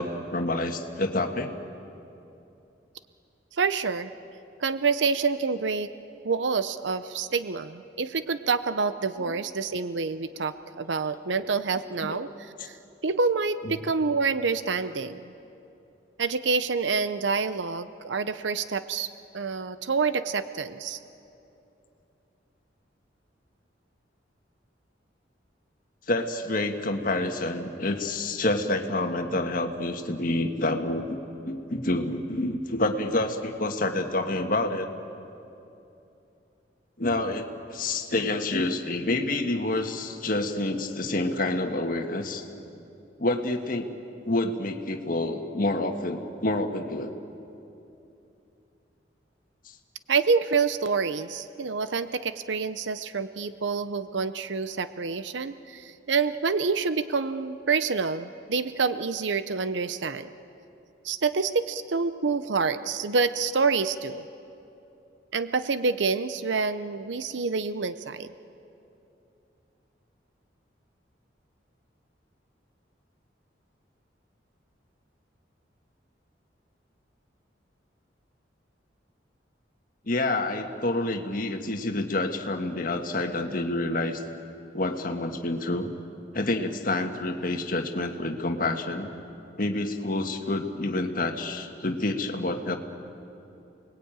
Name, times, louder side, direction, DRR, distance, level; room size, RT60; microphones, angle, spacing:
voice 1, 0.0-1.5 11.3-11.4 12.0-12.2 13.6-13.7 26.1-34.9 37.0-42.5 43.2-43.9 44.3-47.1 49.7-49.8 80.1-84.2 84.7-85.9 86.3-89.1 89.6-92.8, left 2 dB, 50° left, 5 dB, 1.7 m, -28 dB
voice 2, 3.5-4.1 4.6-5.9 6.2-12.3 12.6-12.8 13.0-15.2 16.2-19.1 19.3-21.0 50.1-60.3 61.0-64.2 65.3-68.3, right 4 dB, 80° right, 12 dB, 0.7 m, -27 dB
29.0 x 20.5 x 9.0 m, 2.8 s
head